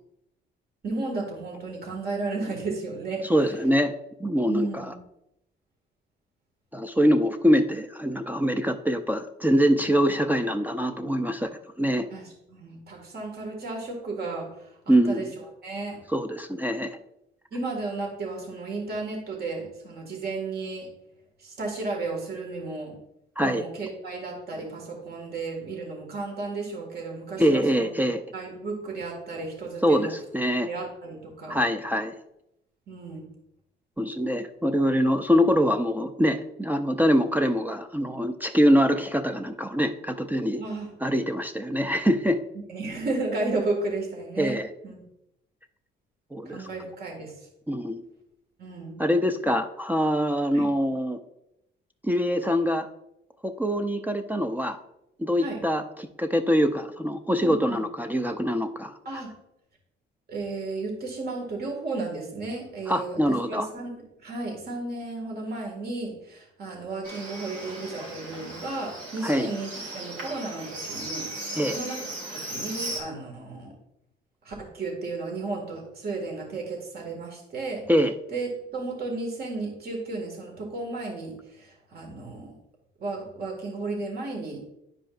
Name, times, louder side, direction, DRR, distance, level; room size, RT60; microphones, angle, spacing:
voice 1, 0.8-3.3 4.5-5.0 10.1-10.2 12.1-15.3 15.6-16.0 17.5-20.9 21.4-23.0 23.4-27.9 28.3-30.1 30.7-31.6 32.9-33.3 40.6-40.9 42.5-44.6 44.8-45.0 46.5-47.4 48.6-49.0 50.5-50.7 55.4-55.6 57.4-57.8 59.1-59.3 60.3-72.0 72.3-73.7 74.4-77.9 78.3-82.5 83.0-84.6, right 3 dB, 50° right, 0 dB, 1.8 m, -33 dB
voice 2, 3.3-3.9 4.2-4.9 6.7-11.5 11.8-12.1 14.9-15.3 16.1-16.9 23.4-23.6 27.4-28.2 29.8-30.7 31.5-32.1 34.0-40.6 41.0-42.4 44.4-44.7 46.3-46.7 47.7-48.0 49.0-51.2 52.0-52.9 53.4-54.8 55.2-58.9 62.9-63.7 69.2-69.5 71.5-71.8 77.9-78.1, equal, 10° right, 7 dB, 0.5 m, -24 dB
Livestock farm animals working animals, 67.0-73.0, right 2 dB, 70° right, 2.4 m, -37 dB
10.5 x 4.9 x 2.5 m, 0.82 s
cardioid pair, 90°, 20 cm